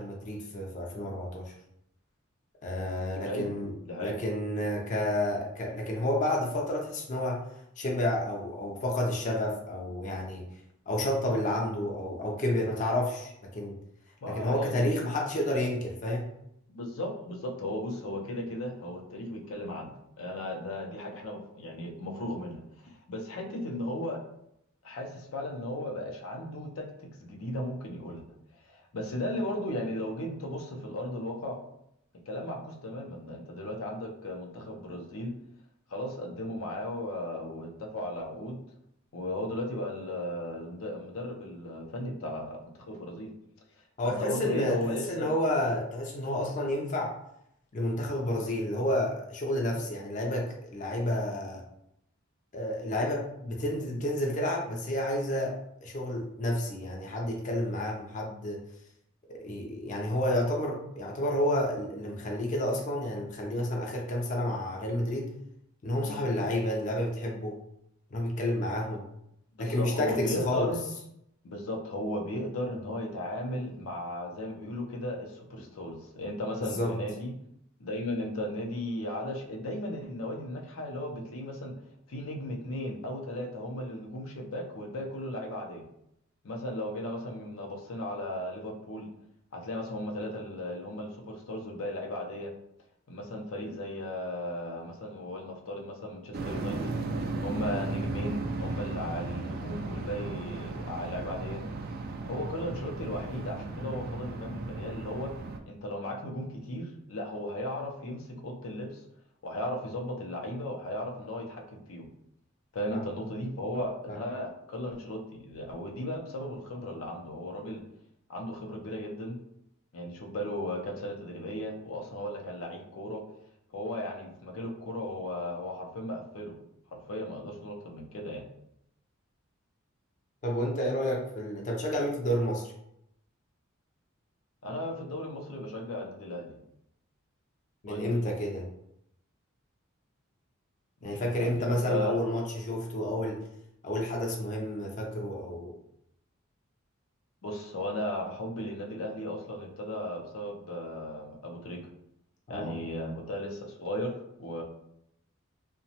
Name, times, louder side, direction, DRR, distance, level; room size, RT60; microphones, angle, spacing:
voice 1, 0.0-1.5 2.6-3.7 4.0-7.4 7.8-10.4 10.9-13.8 14.3-16.3 44.0-47.1 47.7-51.6 52.5-58.6 59.3-65.3 65.8-67.5 68.1-69.0 69.6-70.7 76.6-76.9 112.9-113.0 114.1-114.2 130.4-132.7 137.8-138.7 141.0-143.4 143.8-145.7 152.5-152.7, left 1 dB, 40° left, 0 dB, 0.4 m, -30 dB
voice 2, 3.9-4.2 14.2-15.0 16.7-24.2 24.8-26.9 27.2-28.2 28.6-31.6 32.1-35.3 35.9-38.6 39.1-43.3 44.0-45.3 66.0-66.3 68.9-69.0 69.5-70.9 71.4-77.3 77.8-81.8 82.1-85.8 86.4-89.1 89.5-92.5 93.1-101.6 102.3-105.3 105.7-109.0 109.4-112.1 112.7-117.8 118.3-119.4 119.9-123.2 123.7-126.5 126.9-128.4 134.6-136.6 137.9-138.1 141.0-142.2 147.4-151.8 152.5-154.6, left 1 dB, 90° left, 1 dB, 0.5 m, -36 dB
sound 1, 96.3-105.6, right 3 dB, 50° right, 0.3 m, -35 dB
2.8 x 2.1 x 2.8 m, 0.76 s
head